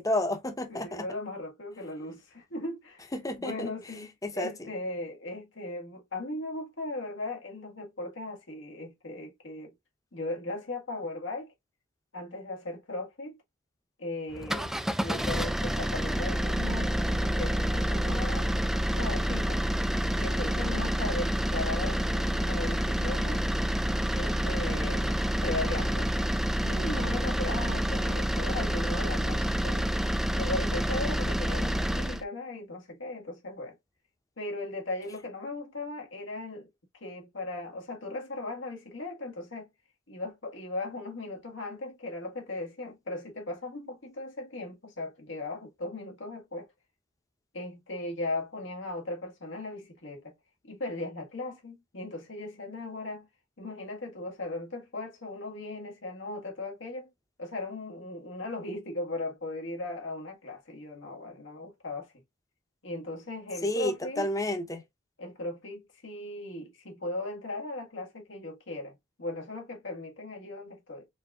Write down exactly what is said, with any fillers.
todo. Eh, bueno, más rápido que la luz. Bueno, sí, Es así. este, este, a mí me gusta de verdad en los deportes así, este, que yo, yo hacía power bike antes de hacer CrossFit, eh, y luego pues academia de gimnasio, eh, esa, esa actividad disfruto mucho de montar en la bicicleta, este, pedaleando. Y no me relajaba, pues eso me ayudó bastante. Por el hecho de, de que tenía una certificada y no sé qué, entonces bueno. Pero el detalle, lo que no me gustaba era el que para, o sea, tú reservabas la bicicleta, entonces ibas, po- ibas unos minutos antes, que era lo que te decían, pero si te pasas un poquito de ese tiempo, o sea, tú llegabas dos minutos después, este, ya ponían a otra persona en la bicicleta y perdías la clase. Y entonces yo decía, ahora, imagínate tú, o sea, tanto esfuerzo, uno viene, se anota, todo aquello. O sea, era un- un- una logística para poder ir a, a una clase. Y yo no, vale, no me gustaba así. Y entonces el Sí, CrossFit, totalmente. el CrossFit sí, sí puedo entrar a la clase que yo quiera. Bueno, eso es lo que permiten allí donde estoy.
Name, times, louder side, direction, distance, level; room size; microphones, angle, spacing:
voice 1, 0.0-1.0 3.1-3.5 4.2-4.5 63.6-64.8, left 1 dB, 20° left, 0.8 m, -30 dB
voice 2, 0.7-3.1 3.4-9.7 10.1-11.5 12.1-13.4 14.0-14.7 15.0-18.5 18.9-19.6 20.2-23.5 24.1-26.1 26.6-29.9 30.3-33.8 34.4-36.7 37.0-39.7 40.1-46.7 47.5-50.3 50.6-53.3 53.6-57.1 57.4-62.1 62.8-64.3 65.2-71.1, left 2 dB, 90° left, 1.8 m, -37 dB
sound 1, 14.3-32.2, equal, ahead, 0.3 m, -28 dB
4.5 x 3.5 x 2.4 m
head